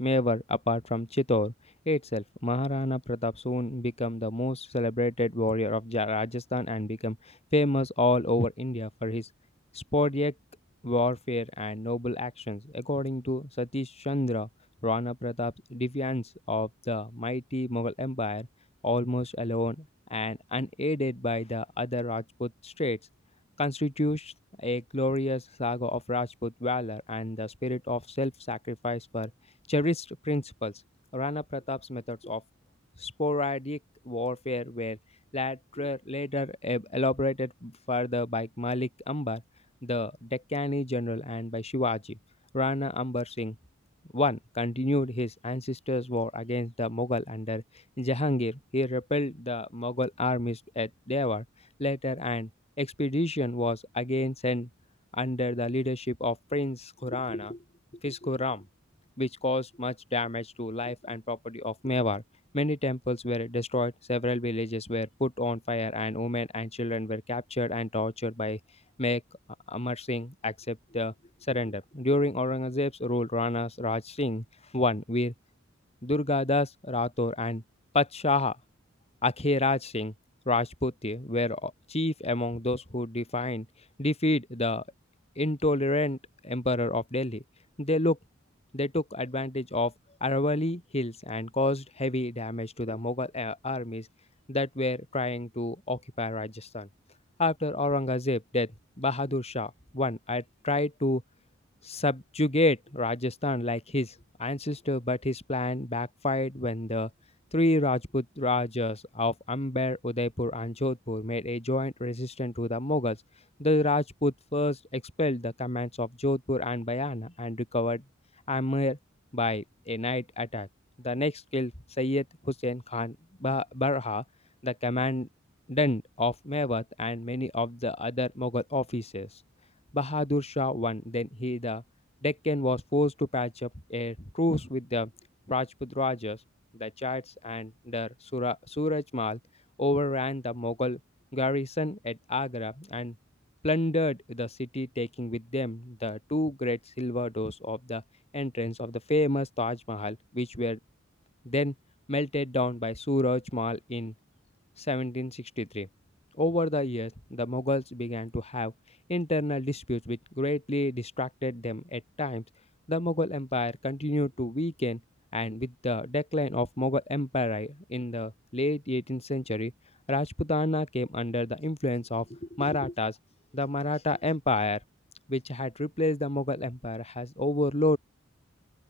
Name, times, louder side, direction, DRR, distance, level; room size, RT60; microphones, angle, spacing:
voice 1, 0.0-1.5 1.8-9.3 9.7-10.3 10.8-14.5 14.8-18.5 18.8-19.8 20.1-23.0 23.6-24.3 24.6-29.3 29.7-30.7 31.1-32.4 33.0-33.8 34.0-35.0 35.3-39.4 39.8-42.2 42.5-43.5 44.1-47.6 48.0-51.4 51.8-52.5 52.8-54.7 55.1-57.6 58.0-58.6 59.2-62.2 62.5-68.6 69.0-69.2 69.7-71.1 71.5-74.4 74.7-75.3 76.0-77.6 77.9-78.6 79.2-80.1 80.4-83.7 84.0-84.8 85.4-86.2 86.4-87.4 87.8-88.2 88.7-89.9 90.2-94.1 94.5-96.9 97.4-98.7 99.0-101.2 101.8-104.1 104.4-107.1 107.5-113.2 113.6-118.0 118.5-119.0 119.3-120.7 121.0-121.7 122.0-124.2 124.6-125.3 125.7-129.3 129.9-131.8 132.2-135.1 135.5-136.4 136.7-139.4 139.8-141.0 141.3-143.1 143.6-148.0 148.3-150.8 151.4-151.7 152.1-154.1 154.8-155.9 156.4-158.7 159.1-162.4 162.9-165.0 165.3-169.7 170.1-173.1 173.5-174.8 175.3-178.0, left 2 dB, 30° left, 6.7 m, -29 dB
open air
head